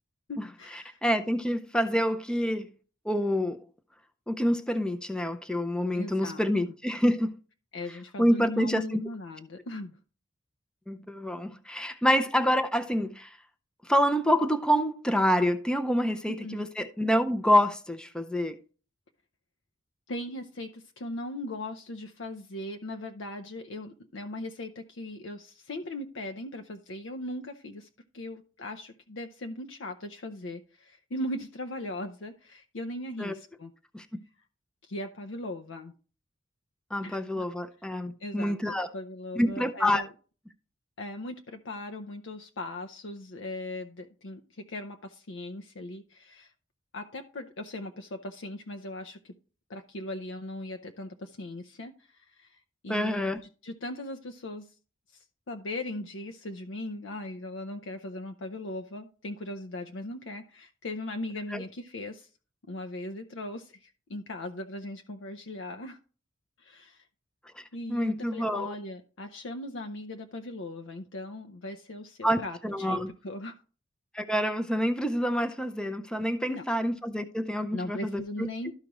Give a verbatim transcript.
É, tem que fazer o que o o que nos permite, né, o que o momento nos Exato. permite. É, a gente O faz um importante é sempre economiza nada. Muito bom. Mas agora, assim, falando um pouco do contrário, tem alguma receita que Hum. você não gosta de fazer? Tem receitas que eu não gosto de fazer, na verdade eu é uma receita que eu sempre me pedem pra fazer e eu nunca fiz, porque eu acho que deve ser muito chata de fazer e muito trabalhosa, e eu nem me Hã. arrisco. Que é a pavlova. A pavlova, é, muita Exato, a muito pavlova preparo. é é muito preparo, muitos passos, eh, de tem requer uma paciência ali, até por eu ser uma pessoa paciente, mas eu acho que pra aquilo ali eu não ia ter tanta paciência. E Aham. de de tantas as pessoas saberem disso de mim, "Ai, ela não quer fazer uma pavlova, tem curiosidade, mas não quer". Teve uma amiga Aham. minha que fez uma vez e trouxe em casa pra gente compartilhar. E eu até Muito falei: bom. "Olha, achamos a amiga da pavlova, então vai ser o seu prato Ótimo. típico". Agora você nem precisa mais fazer, não precisa nem Não. pensar em fazer, que já tem alguém que Não vai fazer preciso por nem ti.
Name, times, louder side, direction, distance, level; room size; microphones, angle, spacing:
voice 1, 0.3-1.0 5.9-6.4 7.7-10.0 11.8-11.9 16.3-16.6 20.1-27.9 28.1-33.7 34.8-35.9 37.0-37.5 38.2-40.1 41.0-46.5 46.9-49.4 49.7-53.3 53.6-54.7 55.1-62.3 62.7-66.0 66.6-67.0 67.7-73.6 76.5-76.6 77.7-78.7, left 1 dB, 70° left, 0.6 m, -39 dB
voice 2, 1.0-2.7 3.1-3.6 4.3-7.4 8.2-9.0 10.9-13.4 13.9-18.6 33.2-33.3 33.9-34.1 36.9-38.9 39.4-40.0 52.9-53.4 61.5-61.6 67.6-67.7 67.9-68.7 72.2-73.1 74.1-78.5, equal, 5° left, 0.5 m, -27 dB
13.0 x 4.9 x 3.0 m
head